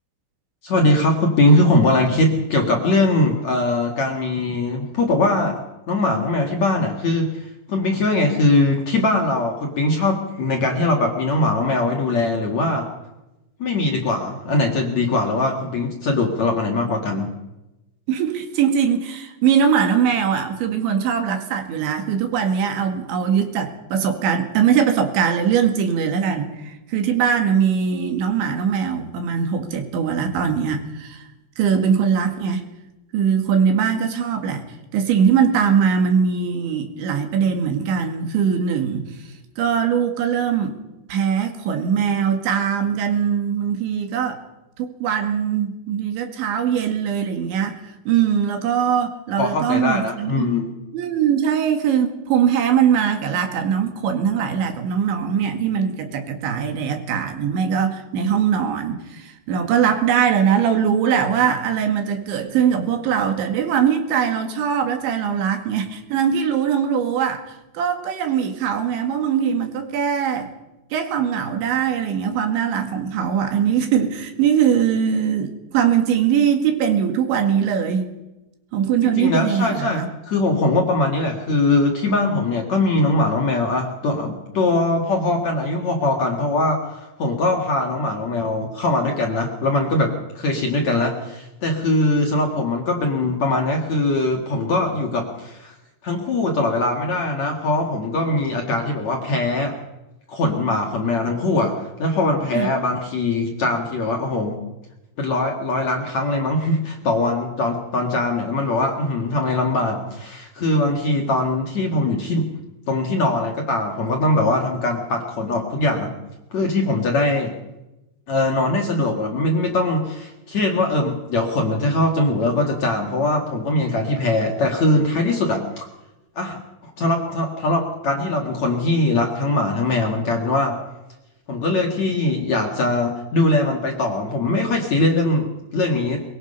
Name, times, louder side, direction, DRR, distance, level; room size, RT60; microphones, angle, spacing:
voice 1, 0.6-5.6 5.9-12.9 13.6-17.3 49.4-50.7 79.0-95.7 96.0-99.8 100.3-104.6 105.2-112.5 112.9-116.1 116.5-117.5 118.3-125.9 126.4-130.8 131.5-136.2, left 2 dB, 50° left, 1 dB, 2.6 m, -21 dB
voice 2, 18.1-31.3 31.6-32.6 33.1-39.3 39.6-40.7 41.1-44.4 44.8-50.5 50.9-70.5 70.9-78.1 78.7-80.1 102.5-102.7, right 7 dB, 75° right, 6 dB, 4.2 m, -21 dB
23.0 x 22.5 x 5.5 m, 0.97 s
omnidirectional pair, 5.5 m